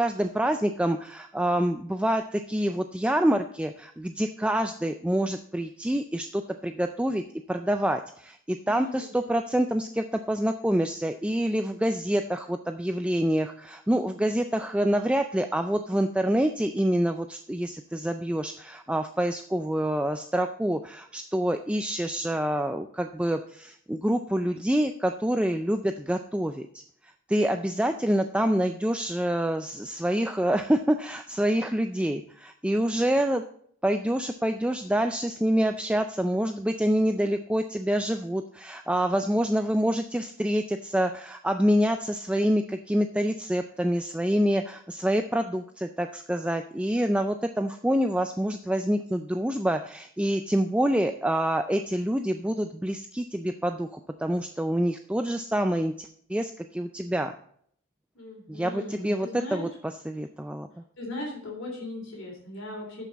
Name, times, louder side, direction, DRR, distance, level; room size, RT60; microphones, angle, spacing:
voice 1, 0.0-7.2 7.5-26.7 27.3-33.4 33.8-57.3 58.5-59.7 60.1-60.7, right 1 dB, 5° right, 6 dB, 0.3 m, -26 dB
voice 2, 8.6-9.9 14.0-14.3 27.4-27.6 58.2-59.7 61.0-63.0, left 1 dB, 70° left, -1 dB, 3.5 m, -39 dB
13.0 x 5.9 x 4.1 m, 0.63 s
head